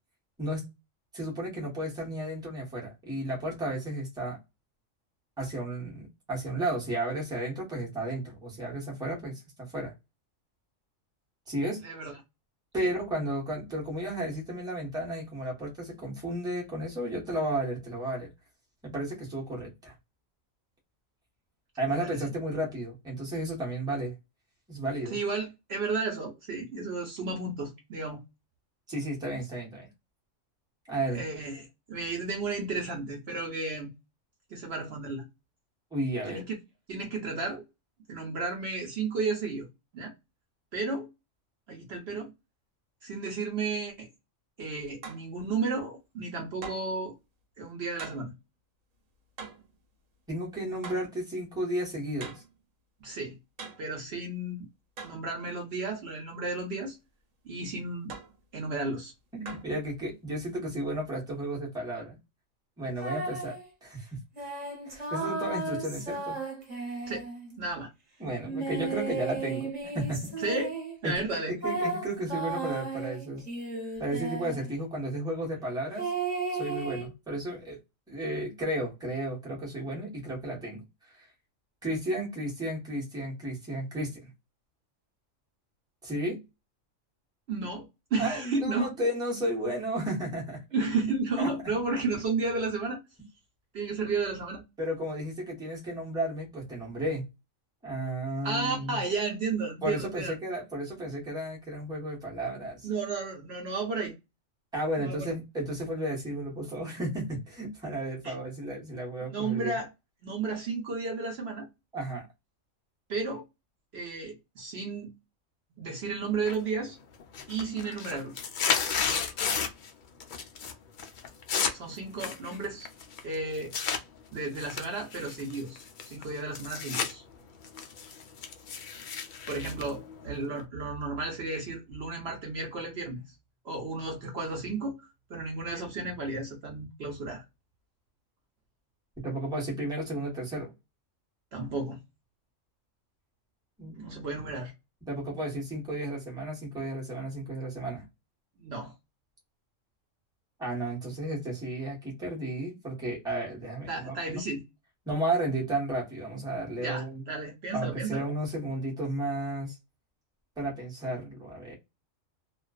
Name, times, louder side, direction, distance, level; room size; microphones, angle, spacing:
voice 1, 0.4-0.7 1.1-4.4 5.4-9.9 11.5-11.8 12.7-18.3 18.8-19.9 21.8-24.1 24.7-25.2 28.9-29.9 30.9-31.2 35.9-36.5 50.3-52.4 59.4-62.2 62.8-64.2 64.9-66.4 68.2-70.3 71.0-73.4 74.0-76.1 76.5-77.8 78.1-80.8 81.1-81.3 81.8-84.3 86.0-86.4 88.2-90.6 91.4-91.5 94.8-97.2 97.8-99.0 99.8-102.8 104.7-109.7 111.9-112.3 139.2-140.7 143.8-144.2 145.0-148.0 150.6-154.4 155.1-157.2 157.7-159.8 160.6-161.7, right 1 dB, 5° right, 0.8 m, -33 dB
voice 2, 21.9-22.2 25.1-28.2 31.1-33.9 34.5-35.2 36.3-36.6 36.9-37.6 38.1-39.7 39.9-40.1 40.7-41.1 41.7-42.3 43.0-44.1 44.6-47.1 47.6-48.3 53.0-53.4 53.8-54.7 55.0-57.0 57.4-58.1 58.5-59.1 67.1-67.3 67.6-67.9 70.4-70.7 71.0-71.5 87.5-88.9 90.7-93.0 93.7-94.6 98.4-100.3 102.8-104.1 105.0-105.3 108.2-108.4 109.3-109.9 110.2-111.7 113.1-113.4 113.9-115.1 115.8-117.0 117.5-118.4 121.7-122.9 123.2-123.7 124.3-127.2 129.5-133.2 133.6-135.0 135.3-137.4 141.5-142.0 144.0-144.7 148.6-148.9 153.9-154.6 156.8-158.3, right 3 dB, 55° right, 0.9 m, -33 dB
sound 1, 45.0-45.3 46.6-47.0 48.0-48.3 49.4-49.7 50.8-51.1 52.2-52.5 53.6-53.9 55.0-55.3 58.1-58.4 59.5-59.8, right 4 dB, 85° right, 1.2 m, -42 dB
sound 2, 63.0-63.6 64.3-67.6 68.4-71.0 71.6-74.7 76.0-77.1, right 3 dB, 35° right, 1.1 m, -34 dB
sound 3, 116.5-116.9 117.2-119.9 120.2-120.7 121.0-124.0 124.6-127.1 127.5-130.6, left 6 dB, 80° left, 0.4 m, -33 dB
2.4 x 2.3 x 2.3 m
omnidirectional pair, 1.4 m